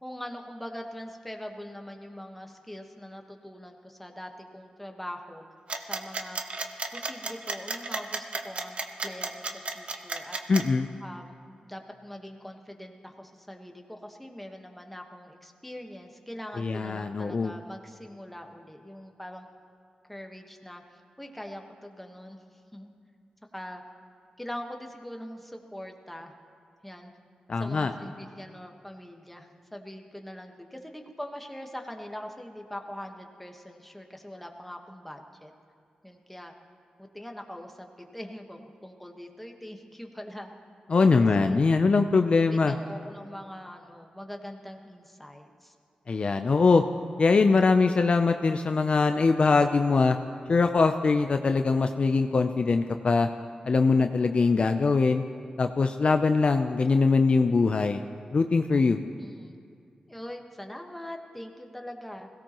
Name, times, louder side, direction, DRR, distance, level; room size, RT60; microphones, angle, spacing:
voice 1, 0.0-5.4 5.8-6.4 6.9-8.8 9.0-10.4 11.0-11.3 11.6-19.5 20.1-22.4 22.7-22.9 23.5-23.8 24.4-26.3 26.8-27.1 27.6-35.5 36.0-36.5 37.0-40.5 41.4-41.6 42.3-45.7 59.2-59.5 60.1-62.3, left 1 dB, 5° left, 3 dB, 1.3 m, -42 dB
sound 1, 5.7-10.6, right 3 dB, 50° right, 0.9 m, -33 dB
voice 2, 10.5-10.9 16.6-17.5 27.5-27.9 40.9-42.7 46.1-46.8 47.2-50.2 50.5-53.3 53.6-55.2 55.6-58.0 58.3-59.0, left 4 dB, 50° left, 7 dB, 0.5 m, -22 dB
21.5 x 16.5 x 3.0 m, 2.4 s
wide cardioid pair, 95°, 2 cm